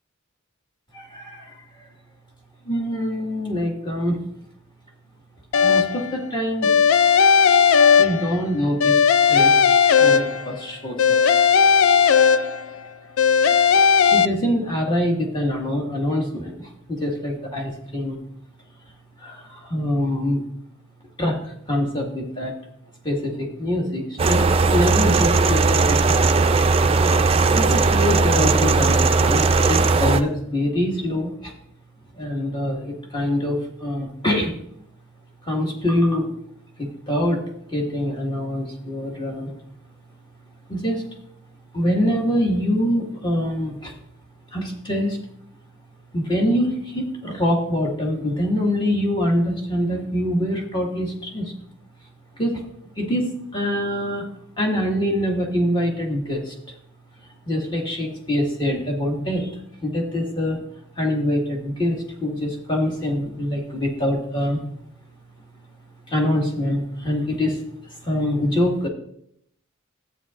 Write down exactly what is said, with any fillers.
Hmm, like um, most of the times we don't notice stress when it first shows up. It doesn't arrive with an annou- announcement, just like the ice cream um, truck comes up with that specific music. Stress never just feels it develops very slow, and uh, it kind of uh, comes to you without getting announced, or uh, just whenever you um, are stressed, when you hit rock bottom, then only you understand that you were totally stressed, because it is uh, an uninvited guest. Just like Shakespeare said about death, death is a uninvited guest who just comes in like without a announcement, and it is some joker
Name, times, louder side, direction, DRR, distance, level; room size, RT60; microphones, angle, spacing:
voice 1, 0.9-1.6 2.7-4.2 5.6-6.7 8.0-9.0 9.3-9.5 10.0-11.2 14.1-18.2 19.2-20.4 21.2-21.4 21.7-22.5 23.0-26.2 27.5-31.5 32.2-34.5 35.4-36.3 36.8-37.4 37.7-39.5 40.7-41.0 41.7-43.9 44.5-45.2 46.1-51.5 52.4-52.6 53.0-53.3 53.5-54.3 54.6-56.5 57.5-59.5 59.8-60.6 61.0-64.6 66.1-67.6 68.0-68.9, left 1 dB, 25° left, -1 dB, 1.8 m, -24 dB
sound 1, 5.5-6.1 6.6-8.5 8.8-10.6 11.0-12.8 13.2-14.3, left 6 dB, 90° left, 0.4 m, -16 dB
sound 2, 24.2-30.2, right 3 dB, 30° right, 0.4 m, -18 dB
12.5 x 8.6 x 2.5 m, 0.71 s
head